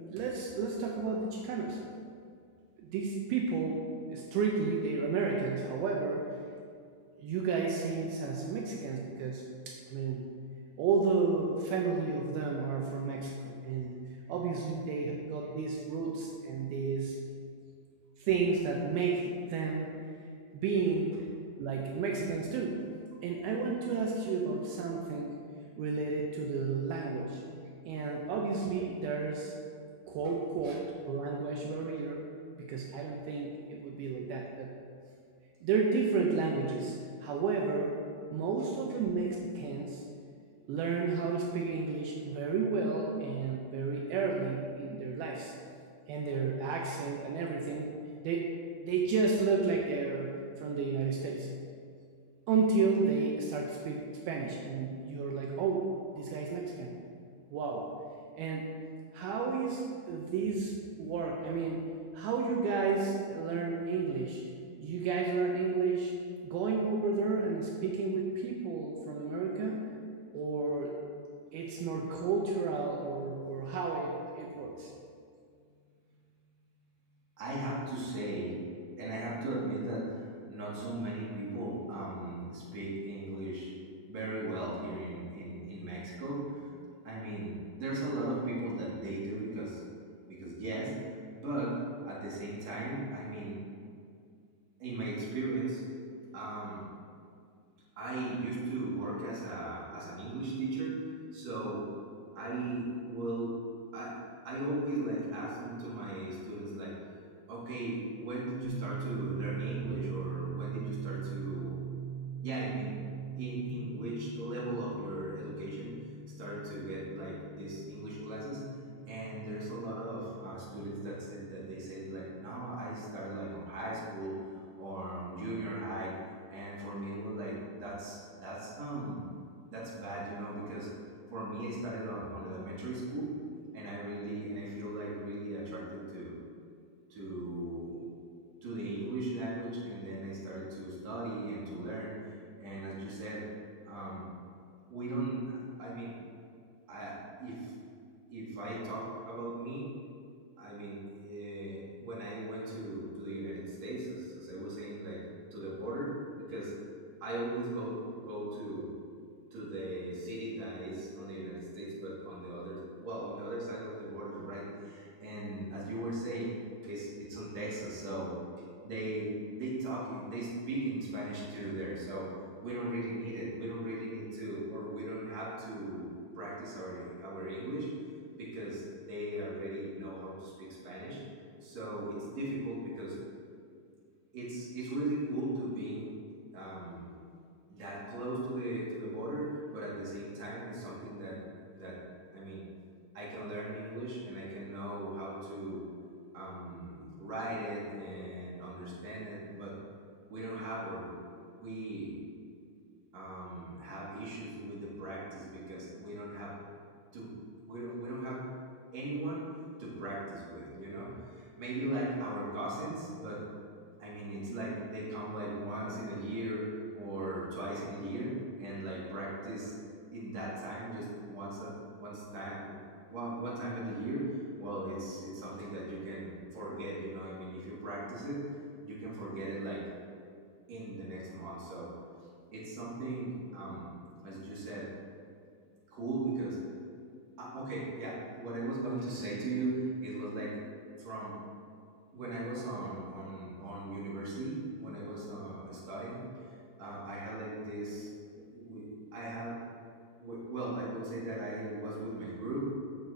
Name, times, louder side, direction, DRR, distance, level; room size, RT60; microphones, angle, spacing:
voice 1, 0.1-1.8 2.8-3.8 4.1-6.2 7.2-10.3 10.8-14.0 14.3-17.2 18.2-19.9 20.5-21.3 21.6-22.8 23.2-25.3 25.8-27.4 27.8-29.5 30.1-32.2 32.6-34.7 35.6-37.0 37.2-38.0 38.3-40.0 40.7-45.5 46.1-48.0 48.2-48.5 48.8-51.5 52.5-55.9 56.2-57.0 57.5-57.8 58.4-58.7 59.1-61.8 62.1-64.4 64.8-66.2 66.4-69.8 70.3-70.9 71.5-74.9, right 4 dB, 85° right, 0 dB, 2.1 m, -32 dB
voice 2, 77.4-78.5 79.0-83.7 84.1-86.6 87.0-89.8 90.3-91.7 92.0-93.6 94.8-95.8 96.3-96.8 98.0-101.0 101.3-101.8 102.3-103.5 103.9-104.1 104.4-106.9 107.5-111.8 112.4-113.0 113.4-115.9 116.4-118.6 119.1-124.3 124.8-126.2 126.5-129.3 129.7-130.9 131.3-133.3 133.6-136.3 137.1-138.0 138.6-143.4 143.8-144.3 144.9-146.1 146.9-147.7 148.3-149.9 150.6-155.2 155.5-156.7 157.2-158.9 159.5-166.6 166.8-168.3 168.8-169.3 169.6-172.3 172.6-177.9 178.4-181.2 181.6-183.2 184.3-186.1 186.5-187.1 187.7-191.4 191.7-192.0 192.3-192.6 193.1-195.8 196.3-199.7 200.3-201.1 201.6-202.1 203.1-206.6 207.1-207.3 207.7-208.4 208.9-209.5 209.8-213.4 214.0-216.6 216.9-219.7 220.1-222.8 223.1-228.4 228.8-229.8 230.7-231.9 232.5-233.9 234.2-234.9 235.9-236.6 237.4-240.5 241.0-241.4 242.1-246.2 246.8-248.1 248.5-249.6 250.2-252.7, right 2 dB, 50° right, -6 dB, 2.5 m, -38 dB
sound 1, 108.6-122.3, right 6 dB, 80° left, 1.7 m, -42 dB
14.0 x 6.2 x 2.7 m, 2.2 s
omnidirectional pair, 5.2 m